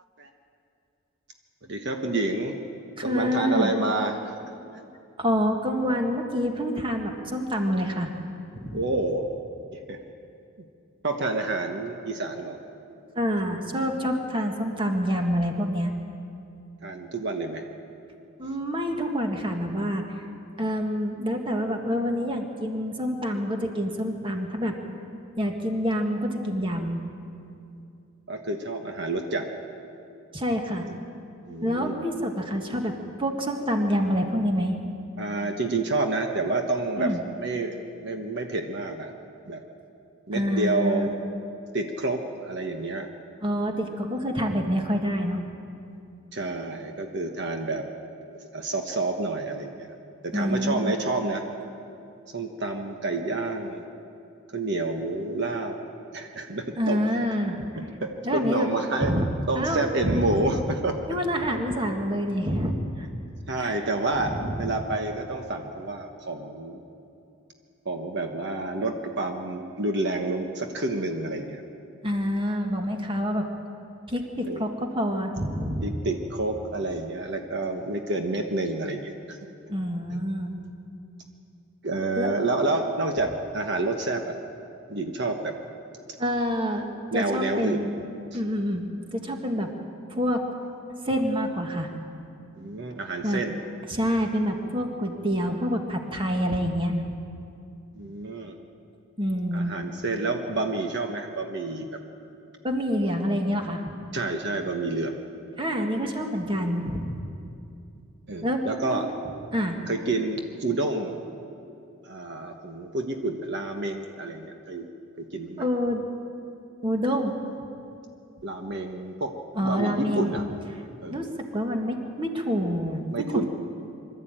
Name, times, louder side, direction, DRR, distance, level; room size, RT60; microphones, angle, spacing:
voice 1, 1.7-2.5 3.0-4.3 8.7-9.3 9.7-10.0 11.0-12.6 16.8-17.6 28.3-29.5 31.5-32.1 35.2-37.1 37.4-37.8 38.0-39.1 39.5-39.6 40.3-41.1 41.7-43.1 46.3-47.8 48.3-49.9 50.2-51.4 52.3-53.8 54.5-55.8 56.1-57.0 58.0-59.2 59.5-61.0 63.5-66.8 67.8-71.6 74.4-74.7 75.8-79.4 80.1-80.2 81.8-84.4 84.9-85.5 87.1-87.8 88.3-88.4 92.6-93.6 97.9-98.6 99.5-102.0 104.1-105.2 108.3-109.1 109.9-111.2 112.0-114.9 115.2-115.6 118.4-120.4 121.0-121.3 123.1-123.5, right 2 dB, 55° right, 4 dB, 1.2 m, -29 dB
voice 2, 3.0-3.7 5.2-8.1 8.5-8.8 13.2-15.9 18.4-20.2 20.6-24.8 25.4-27.0 30.3-30.9 31.6-34.8 37.0-37.2 40.3-41.1 43.4-45.4 50.3-50.9 56.8-57.6 58.2-58.7 59.0-59.3 59.6-60.5 61.1-63.1 63.6-63.8 64.2-64.7 72.0-73.5 74.1-75.9 79.7-80.6 82.2-82.3 86.2-86.9 87.1-87.9 88.3-88.9 89.1-89.7 90.1-90.4 91.0-91.9 93.2-93.4 93.9-96.9 99.2-99.7 102.6-103.9 105.6-107.2 108.4-108.6 108.9-109.1 109.5-109.8 115.6-116.1 116.8-117.4 119.6-120.3 121.1-121.3 121.5-123.0 123.3-123.5, equal, 25° right, 3 dB, 1.8 m, -27 dB
24.5 x 13.5 x 9.0 m, 2.6 s
head